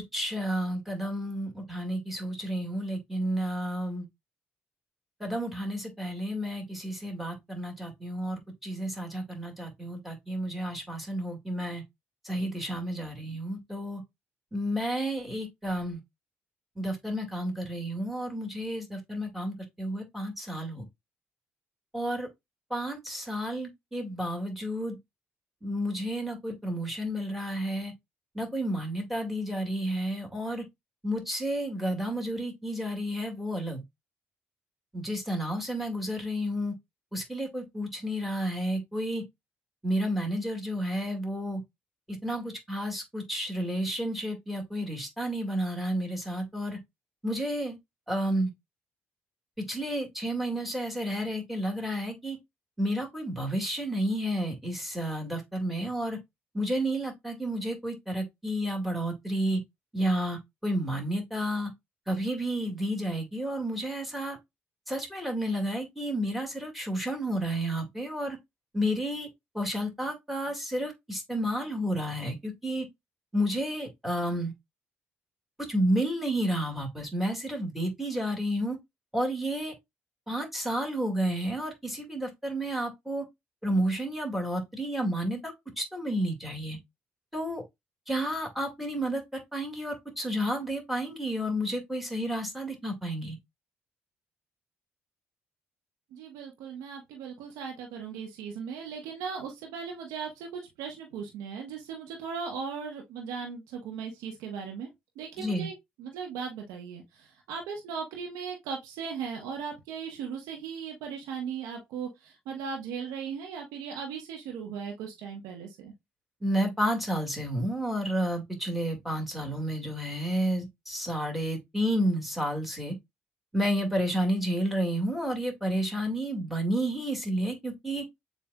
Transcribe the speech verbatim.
कुछ अ, कदम उठाने की सोच रही हूँ लेकिन अ, कदम उठाने से पहले मैं किसी से बात करना चाहती हूँ और कुछ चीज़ें साझा करना चाहती हूँ ताकि मुझे आश्वासन हो कि मैं सही दिशा में जा रही हूँ। तो मैं एक अम, दफ़्तर में काम कर रही हूँ और मुझे इस दफ़्तर में काम करते हुए पाँच साल हो और पाँच साल के बावजूद मुझे ना कोई प्रमोशन मिल रहा है, ना कोई मान्यता दी जा रही है और मुझसे गधा-मजूरी की जा रही है वो अलग। जिस तनाव से मैं गुज़र रही हूँ, उसके लिए कोई पूछ नहीं रहा है, कोई मेरा मैनेजर जो है वो इतना कुछ ख़ास कुछ रिलेशनशिप या कोई रिश्ता नहीं बना रहा है मेरे साथ और मुझे अम, पिछले छह महीनों से ऐसे रह रह के लग रहा है कि मेरा कोई भविष्य नहीं है इस अ, दफ़्तर में और मुझे नहीं लगता कि मुझे कोई तरक्की या बढ़ोतरी या कोई मान्यता कभी भी दी जाएगी और मुझे ऐसा सच में लगने लगा है कि मेरा सिर्फ़ शोषण हो रहा है यहाँ पे और मेरी कौशलता का सिर्फ़ इस्तेमाल हो रहा है क्योंकि मुझे अम कुछ मिल नहीं रहा वापस, मैं सिर्फ़ देती जा रही हूँ और ये पाँच साल हो गए हैं और किसी भी दफ़्तर में आपको प्रमोशन या बढ़ोतरी या मान्यता कुछ तो मिलनी चाहिए। तो क्या आप मेरी मदद कर पाएँगी और कुछ सुझाव दे पाएँगी और मुझे कोई सही रास्ता दिखा पाएँगी? जी, बिल्कुल, मैं आपकी बिल्कुल सहायता करूँगी इस चीज़ में। लेकिन ना उससे पहले मुझे आपसे कुछ प्रश्न पूछने हैं, जिससे मुझे थोड़ा और म जान सकूँ मैं इस चीज़ के बारे में। देखिए, मुझे जी। एक मतलब एक बात बताइए, आप इस नौकरी में कब से हैं? और आप क्या ये शुरू से ही ये परेशानी आपको मतलब आप झेल रही हैं या फिर ये अभी से शुरू हुआ है कुछ टाइम पहले से? मैं पाँच साल से हूँ और अ, पिछले पाँच सालों में जो है साढ़े तीन साल से मैं ये परेशानी झेल रही हूँ और ये परेशानी बनी ही इसलिए क्योंकि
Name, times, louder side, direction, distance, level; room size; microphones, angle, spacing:
voice 1, 0.0-4.1 5.2-11.8 12.2-14.0 14.5-16.0 16.8-20.9 21.9-22.3 22.7-25.0 25.6-27.9 28.3-30.6 31.0-33.8 34.9-36.7 37.1-39.2 39.8-41.6 42.1-46.8 47.2-47.8 48.1-48.5 49.6-52.4 52.8-56.2 56.5-59.6 59.9-61.7 62.1-64.4 64.9-68.4 68.7-69.3 69.5-72.9 73.3-74.5 75.6-78.8 79.1-79.7 80.3-83.2 83.6-86.8 87.3-87.6 88.1-89.2 89.5-93.4 105.4-105.7 116.4-122.9 123.5-128.0, equal, ahead, 2.1 m, -31 dB
voice 2, 96.1-104.9 105.2-105.7 106.0-115.9, right 6 dB, 75° right, 1.0 m, -38 dB
7.1 x 2.5 x 2.3 m
hypercardioid pair, 45°, 6 cm